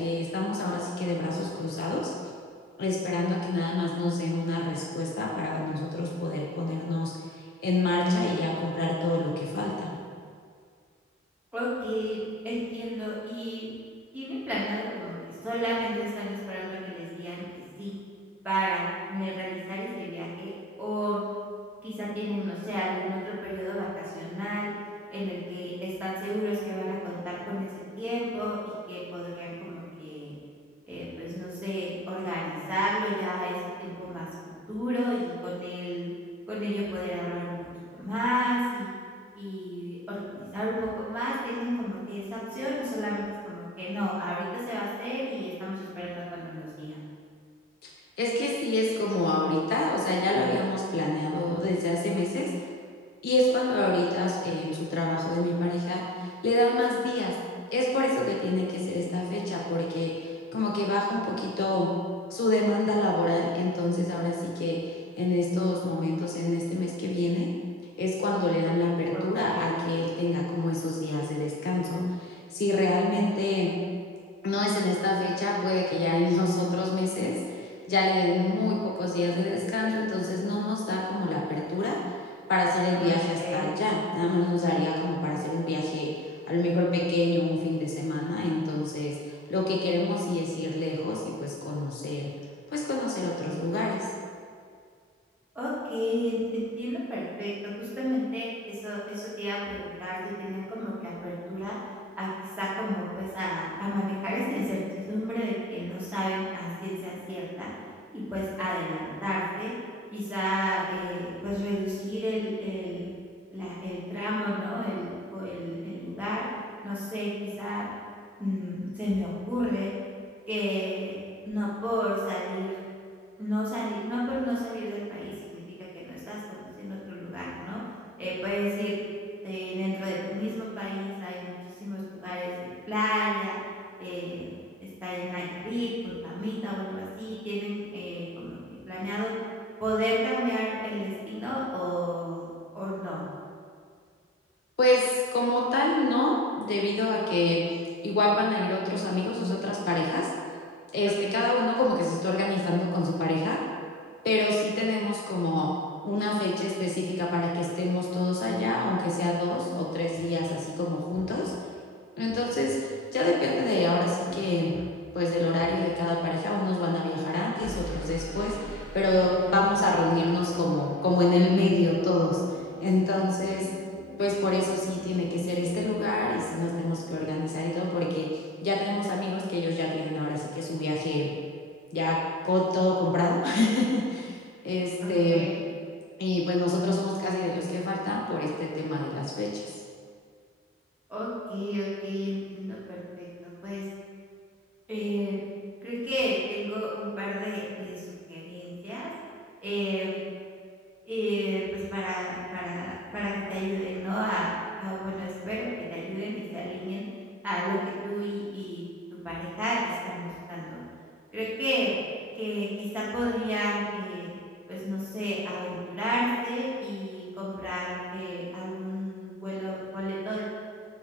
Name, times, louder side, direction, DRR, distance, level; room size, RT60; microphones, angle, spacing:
voice 1, 0.0-2.1 2.8-7.1 7.6-10.0 48.2-52.5 53.2-57.4 57.7-61.9 62.3-67.5 68.0-73.7 74.4-82.2 82.5-92.3 92.7-94.1 144.8-147.6 148.0-150.3 150.9-153.6 154.2-155.7 156.0-161.5 162.2-164.7 165.1-173.7 174.2-181.3 181.9-184.4 184.6-185.5 186.2-189.7, left 2 dB, 55° left, -2 dB, 0.3 m, -27 dB
voice 2, 11.5-12.2 12.4-13.7 14.1-17.9 18.4-20.5 20.8-21.2 21.8-24.7 25.1-27.7 28.0-28.6 28.9-30.3 30.9-34.3 34.7-36.1 36.5-37.6 37.9-38.9 39.3-47.0 69.1-69.6 82.9-83.7 95.5-101.8 102.2-107.7 108.1-109.7 110.1-113.1 113.5-116.4 116.8-117.9 118.4-119.9 120.5-121.2 121.4-122.8 123.4-125.6 125.9-127.8 128.2-129.0 129.4-131.5 131.8-133.6 134.0-134.6 135.0-138.6 138.9-139.3 139.8-142.5 142.7-143.2 151.0-151.4 185.0-185.6 191.1-193.8 194.9-195.4 195.8-199.1 199.6-200.2 201.0-204.5 204.8-207.0 207.4-208.8 209.1-210.8 211.3-212.0 212.3-214.3 214.7-220.4, equal, 10° right, -8 dB, 0.9 m, -32 dB
sound 1, 160.1-160.3 161.1-161.3 162.2-162.8 163.4-163.6 164.2-164.4 164.7-164.9 165.5-165.7 167.5-177.4, equal, 80° left, 1.1 m, -43 dB
4.7 x 2.7 x 3.5 m, 2.1 s
head